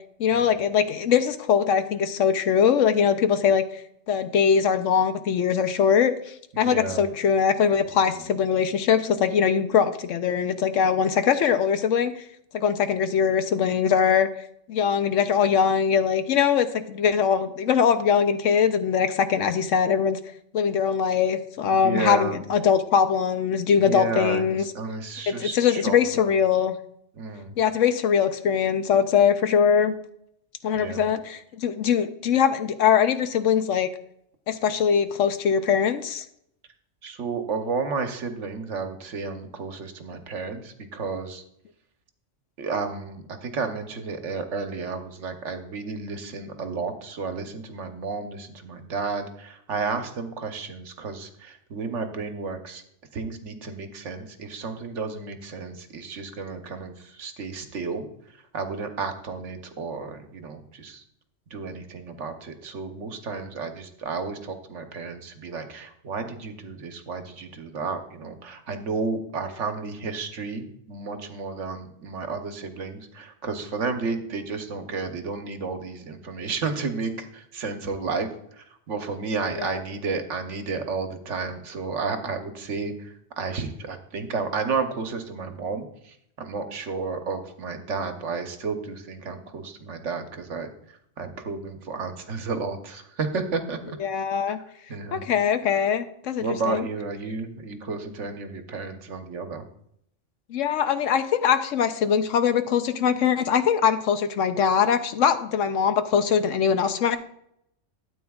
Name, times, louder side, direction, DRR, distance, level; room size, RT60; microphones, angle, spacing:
voice 1, 0.2-12.2 12.5-14.3 14.7-20.2 20.5-24.6 25.3-26.8 27.6-30.0 30.6-33.9 34.5-36.2 79.6-79.8 94.0-94.6 95.1-96.9 100.5-107.2, left 7 dB, 80° left, 10 dB, 1.0 m, -22 dB
voice 2, 6.5-7.0 7.8-8.2 21.8-22.4 23.8-24.5 24.7-26.3 27.2-27.5 30.7-31.0 37.0-41.4 42.6-52.8 53.1-58.0 58.5-61.0 61.5-78.3 78.6-90.7 91.2-94.0 94.5-94.6 94.9-95.2 96.4-99.6, right 4 dB, 70° right, 6 dB, 1.3 m, -32 dB
13.0 x 8.7 x 2.3 m, 0.72 s
omnidirectional pair, 1.3 m